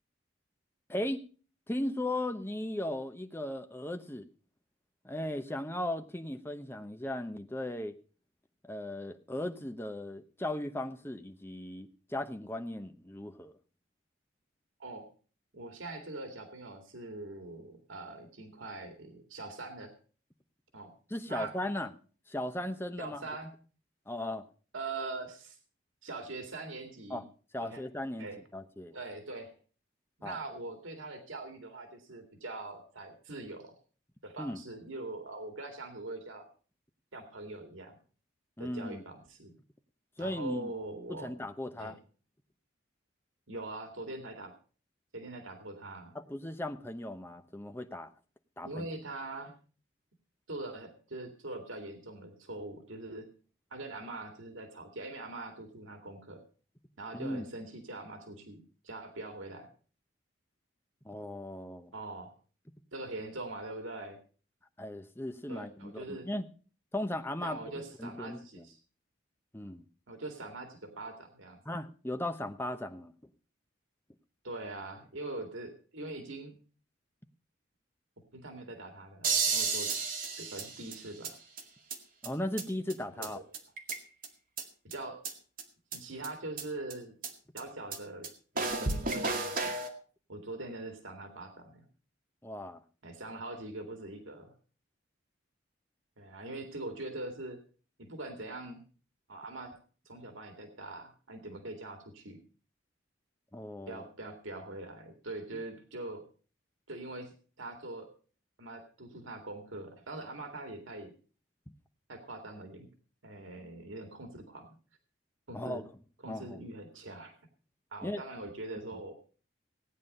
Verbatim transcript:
诶，听说你有一个儿子，诶，想要听你分享一下你对呃儿子的教育方式以及家庭观念如何？哦，我现在这个小朋友是呃已经快小三了。哦，是小三那呐、小三生的小吗？三哦哦呃小学三年级。哦，小学三年级，了哎，解。对对。好，那我对他的教育的话，就是比较采自由的方嗯式，就呃我跟他相处会像像朋友一样的教育嗯，方式。然所以你后不曾打我过他，哎有啊，昨天才打，前天才打过他。他不是像朋友吗？怎么会打打朋友？因为他做了就是做了比较严重的错误，就是他跟阿嬷就是在吵架，因为阿嬷督促他功课，然后就很嗯，生气，叫阿嬷出去，叫他不要回来。哦。哦，这个很严重嘛，对不对？哎，是是蛮对，我严重的，因就是为通常阿嬷对，我就都是很赏他几，坚强。嗯，我就赏他几个巴掌这样子。啊，有到赏巴掌了。对啊，因为我的因为已经我平常没有在打他的，因为我说这可能是第一次吧。哦，那是第一次打他哦。对，比较其他就是小小的，我昨天就是赏他巴掌那样。哇，哎，赏了好几个，不止一个。对啊，因为这个我觉得这个是你不管怎样啊，阿嬷从小把你带大，啊，你怎么可以叫他出去，不要哦，不要不要回来？对，就是就就因为他做阿嬷督促他的功课，当然阿嬷她也太太夸张了，也哎有点控制狂，控制哦，控制哦，欲很强。啊，因为我当然我觉得说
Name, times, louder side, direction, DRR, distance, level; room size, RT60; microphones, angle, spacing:
voice 1, 0.9-1.2 1.7-4.3 5.0-8.0 8.6-13.5 21.1-21.9 22.3-23.3 24.1-24.5 27.1-27.2 27.5-29.0 30.2-30.4 34.4-34.6 38.6-39.0 40.2-40.7 41.1-42.0 46.1-48.1 48.6-48.9 57.1-57.4 61.0-61.9 64.8-66.5 66.9-68.6 69.5-69.9 71.6-73.1 82.2-83.4 92.4-92.8 103.5-104.1 105.5-105.6 115.5-115.8 116.3-116.6 118.0-118.3, left 1 dB, 10° left, 7 dB, 0.9 m, -37 dB
voice 2, 15.5-19.9 20.7-20.9 21.3-21.5 23.0-23.5 24.7-25.6 26.0-27.2 27.6-27.8 28.2-28.4 28.9-29.5 30.2-33.7 34.2-36.5 37.1-37.9 38.6-39.5 40.2-41.3 41.8-41.9 43.5-44.5 45.1-46.2 48.6-49.5 50.5-53.3 53.7-56.4 57.0-59.7 61.9-62.3 62.9-64.2 65.5-66.3 67.4-68.8 70.1-71.8 74.4-76.6 78.3-79.9 80.4-81.4 83.2-83.4 84.8-85.2 85.9-87.1 87.5-88.3 88.5-89.8 90.3-91.9 93.0-94.5 96.2-97.6 98.0-98.8 99.3-99.8 100.1-102.4 103.9-106.2 106.9-108.1 108.6-111.1 112.1-112.9 113.2-114.8 115.5-115.8 116.2-117.3 117.9-119.1, right 2 dB, 90° right, 5 dB, 2.2 m, -42 dB
sound 1, 79.2-81.3 81.6-81.7 81.9-82.0 82.2-82.3 82.6-82.7 82.9-83.0 83.2-83.3 83.5-84.3 84.6-84.7 84.9-85.0 85.2-85.3 85.6-85.7 85.9-86.0 86.2-86.3 86.6-86.7 86.9-87.0 87.2-87.3 87.6-87.7 87.9-88.0 88.2-88.3 88.6-89.9, right 4 dB, 45° right, 2.1 m, -32 dB
17.0 x 9.5 x 5.4 m, 0.40 s
head